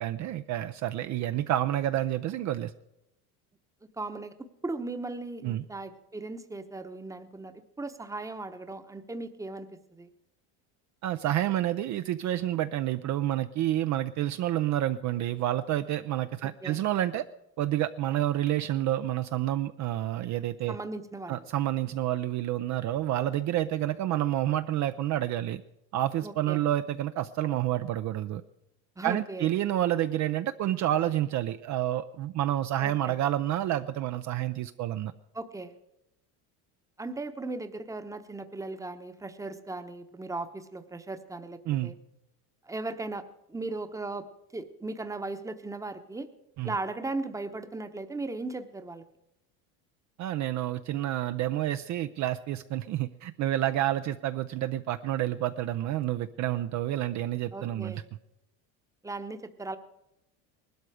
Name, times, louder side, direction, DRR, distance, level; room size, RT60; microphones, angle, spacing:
voice 1, 0.0-2.7 5.4-5.6 11.0-17.3 17.6-20.8 21.3-25.6 25.9-28.4 29.0-35.1 41.7-41.9 46.6-46.7 50.2-57.9, right 13 dB, 45° right, 10 dB, 0.6 m, -29 dB
voice 2, 4.0-10.1 16.6-16.8 20.7-21.5 26.2-26.6 29.0-29.5 32.8-33.2 35.3-35.7 37.0-42.0 42.6-43.2 43.5-44.3 44.5-46.3 46.6-49.0 57.5-58.0 59.0-59.8, right 2 dB, 10° right, 9 dB, 1.0 m, -37 dB
19.0 x 12.5 x 4.9 m, 0.89 s
supercardioid pair, 110°, 42 cm